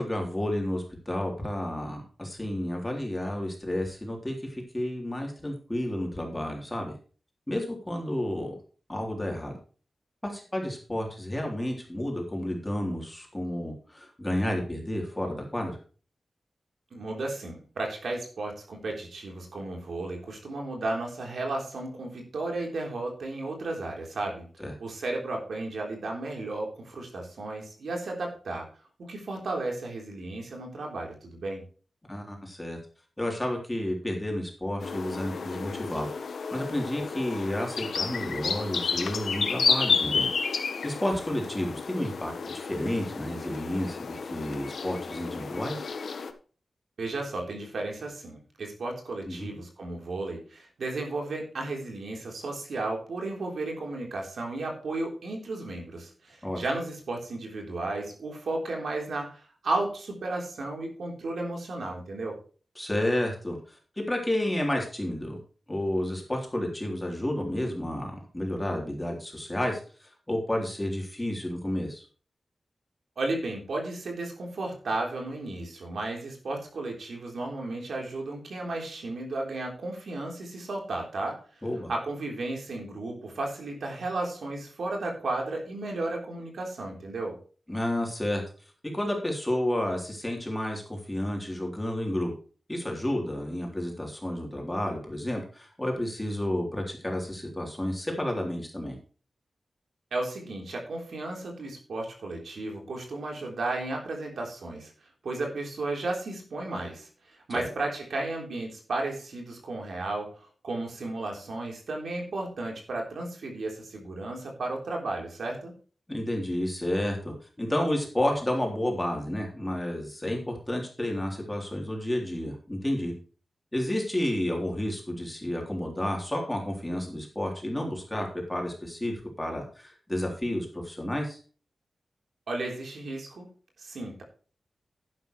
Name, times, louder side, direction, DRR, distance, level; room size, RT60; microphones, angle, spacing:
voice 1, 0.0-6.9 7.5-8.5 8.9-9.6 10.2-15.8 24.6-24.7 32.1-32.8 33.2-36.1 36.5-40.3 40.8-45.9 49.3-49.5 56.4-56.6 62.7-63.8 64.1-65.4 65.7-72.0 81.6-81.9 87.7-88.4 88.8-92.3 92.7-99.0 107.5-107.7 116.1-123.1 123.7-131.4, left 1 dB, 15° left, 0 dB, 3.4 m, -31 dB
voice 2, 16.9-24.5 24.8-28.7 29.0-31.6 47.0-62.4 73.2-81.4 81.9-87.4 100.1-104.9 105.2-115.7 132.5-133.5 133.8-134.2, right 2 dB, 90° right, 1 dB, 3.6 m, -34 dB
sound 1, 34.8-46.3, left 5 dB, 80° left, 1.1 m, -31 dB
11.0 x 11.0 x 3.2 m, 0.38 s
wide cardioid pair, 140°, 0 cm